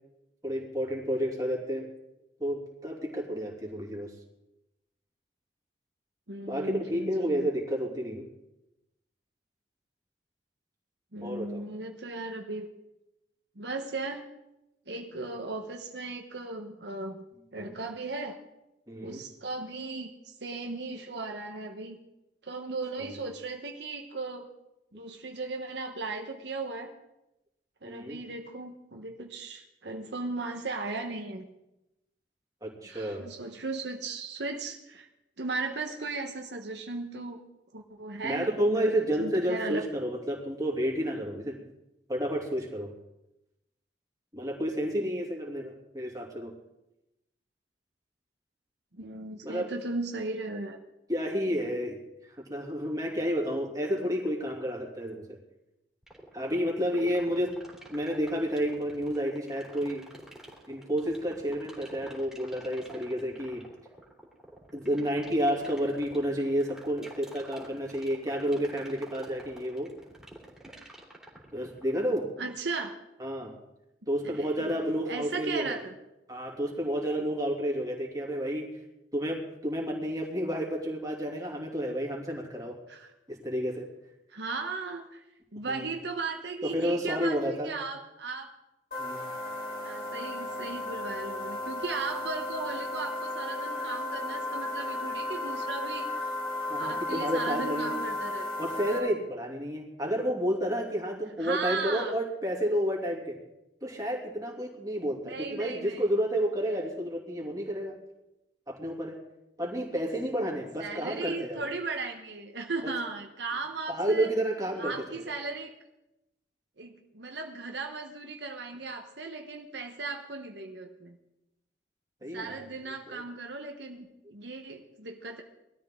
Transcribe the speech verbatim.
थोड़े important projects आ जाते हैं, तो तब दिक्कत पड़ जाती है थोड़ी-सी बस। बाकी तो हुँ, ठीक जी, है, कोई जी। ऐसी दिक्कत होती नहीं है। और बताओ? हुँ, मुझे तो यार अभी बस यार एक ऑफिस में एक अ, लड़का भी है, हुँ, उसका भी सेम ही इशू आ रहा है अभी। तो हम दोनों अच्छा। ही सोच रहे थे कि एक अ, दूसरी जगह मैंने अप्लाई तो किया हुआ है, पर हुँ, अभी देखो, अभी कुछ कंफर्म वहां से आया नहीं है। अच्छा। सोच रही हूँ स्विच स्विच तुम्हारे पास कोई ऐसा सजेशन तो वो है, मैं तो कहूँगा इसे जल्द से जल्द खैर स्विच अलग। करो, मतलब तुम तो वेट ही ना करो, इसे फटाफट स्विच करो। मतलब कोई सेंस ही नहीं है इसे करने का मेरे हिसाब से तो। हम्म, ये मतलब तो तुम सही रहे हो यार। क्या ही है, मतलब मैं क्या ही बताऊँ, ऐसे थोड़ी कोई काम करा सकता है तुमसे। अभी मतलब ये मुझे, मैंने देखा भी था, एक न्यूज़ आई थी शायद, कोई इन्फोसिस का चेयरमैन था शायद, वो बोल रहा था इस तरीके से कि नाइन्टी आवर्स का वर्क वीक होना चाहिए, सबको इतना काम करना चाहिए, क्या करोगे फैमिली के पास जाके, ये वो। बस देखा था वो। अच्छा। हाँ, तो उस पर बहुत ज़्यादा लोग ऐसा आउटरेज कह हो रहा गए। था। हाँ, तो उस पर बहुत ज़्यादा लोग आउटरेज हो गए थे कि अबे भाई, तुम्हें तुम्हें मन नहीं है अपनी वाइफ बच्चों के पास जाने का, हमें तो है भाई, हमसे मत कराओ इस तरीके से। हाँ, हम्म, वही तो बात है तो कि फिर वो ये क्या सॉरी बात बोला हुई था। कि आप आप हम्म, हाँ, सही सही बुलवाया लोगों ने, क्योंकि आप वर्कोहॉलिक हो, आपको सारा दिन काम करना है, इसका मतलब ये थोड़ी कि दूसरा भी हाँ कि आपके लिए तुम्हारे सारा दिन पार्टनर ने, काम करता रहे। और सैलरी बढ़ानी नहीं है। अगर वो बोलता ना कि हाँ तुम ओवर टाइम करो हाँ। और पैसे लो ओवर टाइम के, तो शायद इतना कोई नहीं बोलता, नहीं क्योंकि भाई नहीं जिसको नहीं। जरूरत है वो करेगा, जिसको जरूरत नहीं है वो नहीं करेगा, अपने ऊपर है। पर नहीं, पैसे नहीं बढ़ाने, बस काम सैलरी करते जाओ। थोड़ी बढ़ाएंगे। बस हाँ, काम आपसे, पागलों की तरह काम करते आपकी चलो। सैलरी एक मतलब गधा मजदूरी करवाएंगे आपसे, लेकिन पैसे आपको नहीं देंगे उतने। सही में सारा यार, दिन वही आप तो। काम करो, लेकिन ये दिक्कत है।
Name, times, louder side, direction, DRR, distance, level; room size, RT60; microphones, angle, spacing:
voice 1, 0.4-1.9 2.4-4.1 6.5-8.2 11.2-11.6 17.6-17.7 18.9-19.2 27.8-28.2 32.6-33.2 38.2-41.6 42.1-42.9 44.3-46.5 49.4-49.7 51.1-52.0 52.5-55.2 56.3-57.5 57.9-60.0 60.7-63.6 64.7-69.9 71.5-72.3 73.2-73.5 74.1-75.7 76.3-78.7 79.1-82.7 83.3-83.9 85.7-85.9 86.6-87.7 89.0-89.2 96.7-98.0 98.6-103.4 103.8-108.0 108.7-109.2 109.6-111.7 112.8-112.9 113.9-115.4 122.2-123.2, equal, 20° right, -1 dB, 2.9 m, -30 dB
voice 2, 6.3-7.5 11.1-12.7 13.6-14.3 14.9-17.2 17.5-18.4 19.0-22.0 22.4-24.5 24.9-26.9 27.8-31.4 32.8-35.1 35.4-37.4 37.7-39.8 49.0-50.8 72.4-72.9 74.2-74.7 75.1-75.9 82.9-83.1 84.3-85.2 85.5-88.5 89.8-96.3 96.7-98.5 101.4-102.1 105.2-106.2 110.8-114.3 114.8-115.7 116.8-121.2 122.3-125.4, right 3 dB, 75° right, 3 dB, 1.3 m, -37 dB
sound 1, 56.0-72.0, right 1 dB, 5° right, 3.2 m, -49 dB
sound 2, 88.9-99.0, left 2 dB, 55° left, 3.6 m, -34 dB
20.5 x 13.0 x 3.8 m, 0.91 s
head